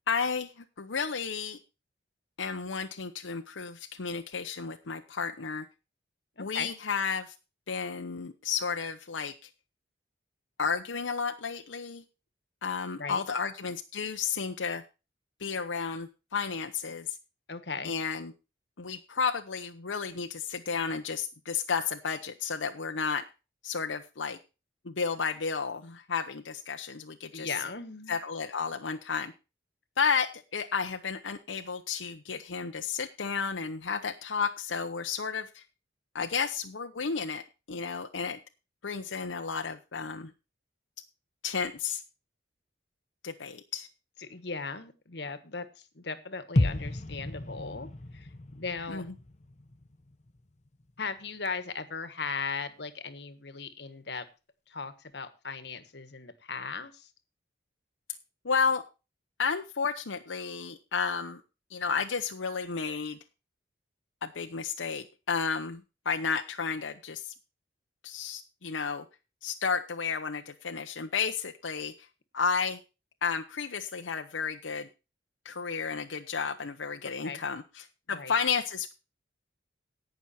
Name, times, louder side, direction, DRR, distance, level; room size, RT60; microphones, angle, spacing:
voice 1, 0.1-1.6 2.4-5.7 6.4-7.3 7.7-9.3 10.6-12.0 12.6-14.8 15.4-17.2 17.8-18.3 18.8-23.2 23.6-24.4 24.8-27.5 28.1-29.3 30.0-35.6 36.1-37.4 37.7-38.4 38.8-40.3 41.4-42.0 43.2-43.9 48.9-49.0 58.4-58.8 59.4-61.4 61.7-63.2 64.2-67.3 68.0-69.0 69.4-71.9 72.3-72.8 73.2-74.9 75.4-78.9, left 5 dB, 90° left, 5 dB, 0.8 m, -32 dB
voice 2, 6.4-6.7 13.0-13.2 17.5-17.9 27.3-28.2 44.2-49.0 51.0-54.3 54.7-57.1 77.2-77.4 78.1-78.4, left 4 dB, 65° left, 11 dB, 1.4 m, -38 dB
sound 1, 46.6-50.5 50.8-50.9, left 1 dB, 35° left, 0.7 m, -32 dB
18.0 x 6.2 x 4.3 m, 0.30 s
head